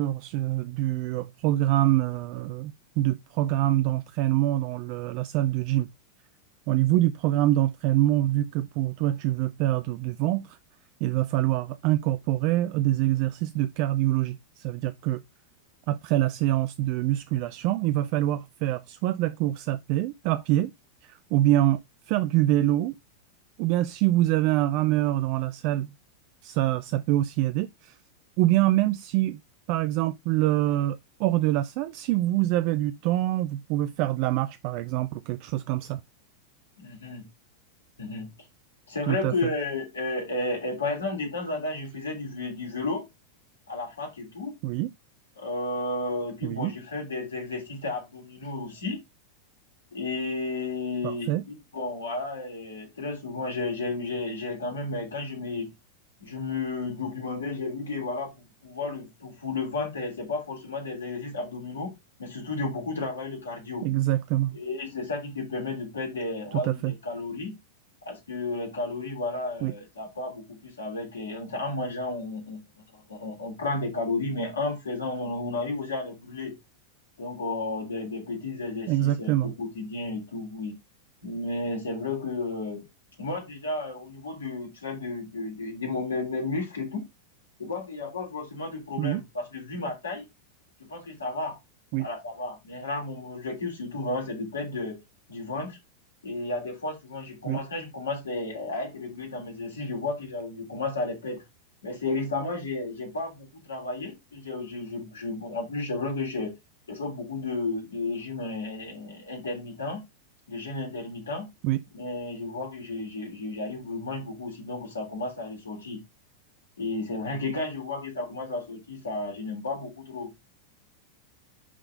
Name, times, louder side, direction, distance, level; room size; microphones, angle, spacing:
voice 1, 0.0-5.9 6.7-10.6 11.0-15.2 15.9-20.7 21.0-21.8 22.1-22.9 23.6-25.9 26.4-28.0 28.4-29.4 29.7-36.0 39.1-39.3 44.6-44.9 46.4-46.7 51.0-51.4 63.8-64.6 66.5-66.9 69.6-69.7 78.9-79.5 89.0-89.2 91.9-92.1 97.5-97.6 111.6-111.8, right 15 dB, 45° right, 0.5 m, -25 dB
voice 2, 36.8-37.3 38.0-38.3 38.9-43.1 43.7-44.5 45.4-49.0 49.9-55.7 56.2-61.9 62.2-63.9 64.5-67.5 68.0-72.6 72.9-76.5 77.2-80.8 81.2-82.9 83.2-87.0 87.6-90.3 90.8-91.6 92.0-95.0 95.3-95.8 96.2-101.4 101.8-106.5 106.9-110.0 110.5-111.5 111.9-116.0 116.8-120.3, left 3 dB, 70° left, 3.4 m, -33 dB
11.0 x 4.0 x 3.9 m
figure-of-eight pair, 90°, 0 cm